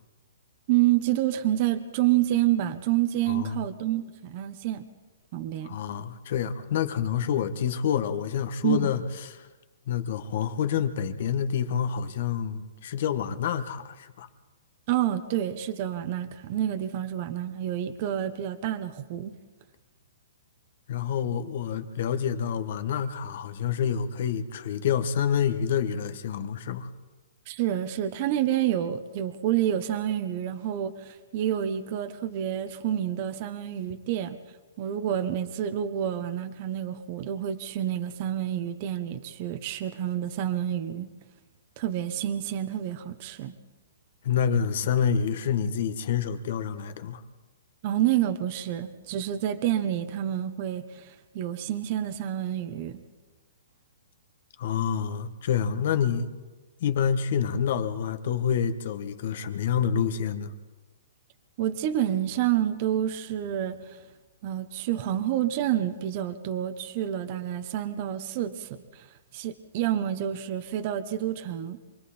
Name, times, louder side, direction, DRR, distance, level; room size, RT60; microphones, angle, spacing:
voice 1, 0.7-4.8 5.3-5.8 8.6-8.9 14.9-19.3 27.5-34.4 34.8-41.1 41.8-43.5 47.8-53.0 61.6-64.0 64.4-69.1 69.3-71.8, right 11 dB, 35° right, 10 dB, 1.1 m, -28 dB
voice 2, 3.3-3.6 5.6-9.0 9.4-9.5 9.9-14.3 20.9-26.9 44.2-47.2 54.6-56.3 56.8-60.5, left 8 dB, 50° left, 9 dB, 1.7 m, -27 dB
28.0 x 21.5 x 4.4 m, 1.2 s
hypercardioid pair, 160°, 0 cm